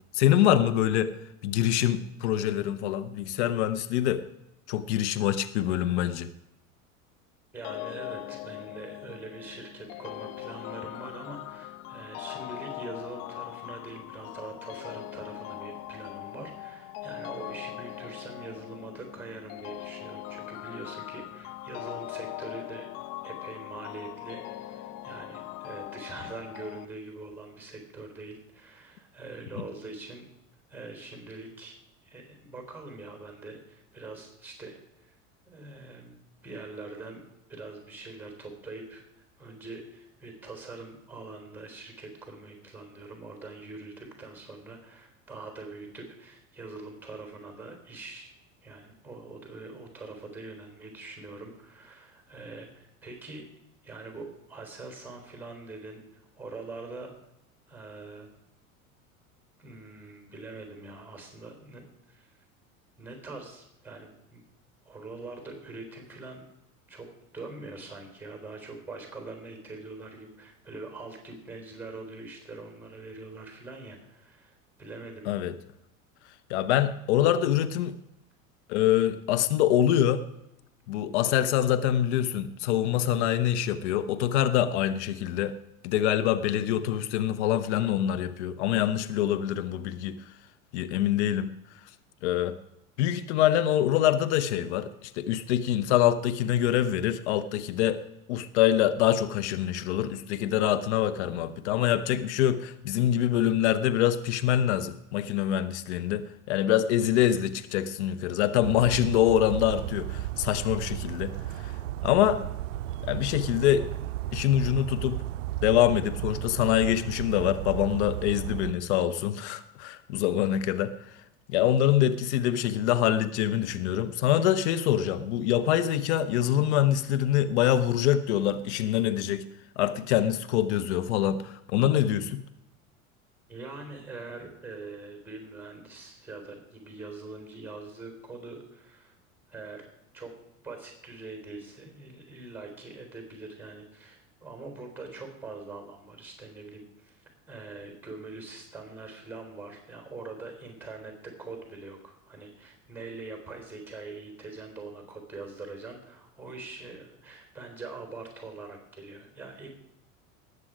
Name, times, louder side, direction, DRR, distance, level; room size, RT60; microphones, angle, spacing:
voice 1, 0.1-1.1 1.4-4.2 4.7-6.3 75.3-75.5 76.5-78.0 78.7-80.2 80.9-85.6 85.8-90.2 90.7-91.6 92.2-92.6 93.0-98.0 98.3-111.7 112.0-112.4 113.0-113.8 114.3-115.2 115.6-120.9 121.5-129.5 129.8-132.4, left 11 dB, 55° left, 11 dB, 0.9 m, -25 dB
voice 2, 7.5-22.9 23.2-30.3 30.7-31.8 32.0-35.2 35.5-36.2 36.4-37.2 37.5-48.3 48.6-53.4 53.8-57.1 57.7-58.3 59.6-62.4 63.0-64.4 64.8-66.5 66.9-67.1 67.3-75.3 133.5-139.2 139.5-139.9 140.1-140.3 140.6-159.7, right 3 dB, 5° right, 4 dB, 3.9 m, -43 dB
sound 1, 7.6-26.9, left 16 dB, 35° left, 0.5 m, -40 dB
Bird vocalization bird call bird song, 108.6-118.7, right 13 dB, 65° right, 0.5 m, -34 dB
19.0 x 6.8 x 5.0 m, 0.83 s
figure-of-eight pair, 80°, 42 cm